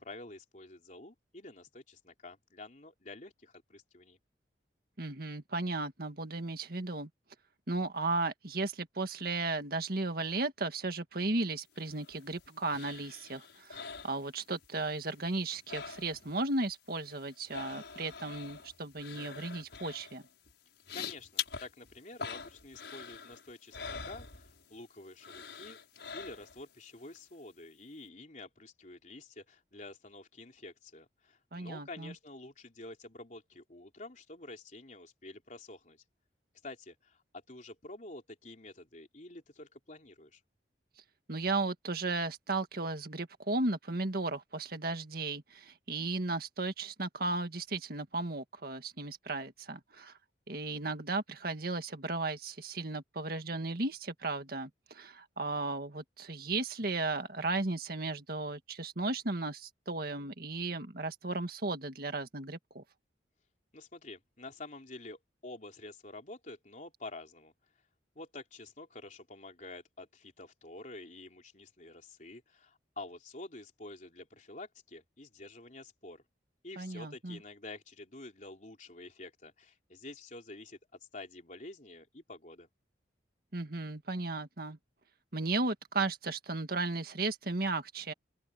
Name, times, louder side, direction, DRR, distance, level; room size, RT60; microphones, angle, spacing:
voice 1, 0.0-4.2 20.9-25.8 26.1-36.0 36.6-40.4 63.7-67.5 68.2-76.2 76.6-80.8 81.1-82.7, left 2 dB, 45° left, 3.7 m, -49 dB
voice 2, 5.0-7.1 7.7-20.2 31.5-32.1 41.3-50.2 50.5-62.8 76.8-77.4 83.5-84.8 85.3-88.1, right 3 dB, 55° right, 1.9 m, -35 dB
sound 1, 11.8-14.8 15.1-16.4 16.7-24.8 25.2-26.7 27.1-27.2, left 6 dB, 75° left, 6.4 m, -45 dB
open air
head